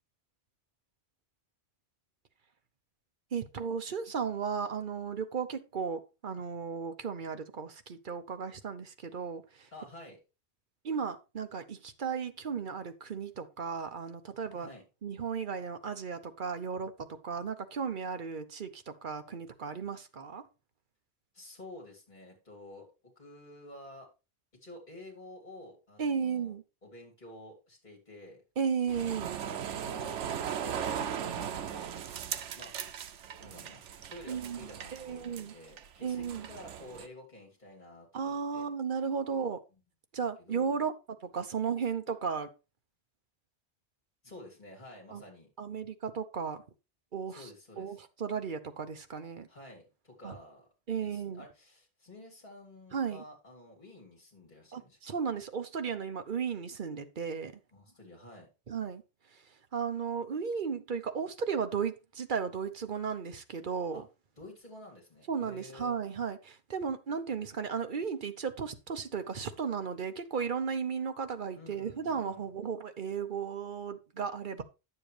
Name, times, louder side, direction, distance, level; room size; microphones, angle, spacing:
voice 1, 3.3-9.7 10.8-14.7 15.0-20.5 26.0-26.6 28.6-29.4 34.3-35.5 36.0-36.5 38.1-39.6 40.1-40.9 41.2-42.5 45.1-45.2 45.6-46.6 47.1-47.5 47.8-49.5 50.2-50.4 50.9-51.4 52.9-53.2 54.7-57.5 58.7-64.1 65.3-74.6, right 6 dB, 50° right, 1.0 m, -35 dB
voice 2, 9.7-10.2 14.6-14.8 21.3-22.9 23.1-24.1 24.6-26.5 26.8-28.4 29.4-31.9 32.5-32.8 33.4-38.7 40.5-40.7 44.2-45.5 47.3-48.0 49.5-50.7 51.0-55.0 57.7-58.5 63.9-64.0 64.4-66.0 71.5-72.5, left 1 dB, 40° left, 3.3 m, -51 dB
sound 1, 28.9-37.1, right 8 dB, 90° right, 1.0 m, -38 dB
10.5 x 7.2 x 3.3 m
omnidirectional pair, 1.2 m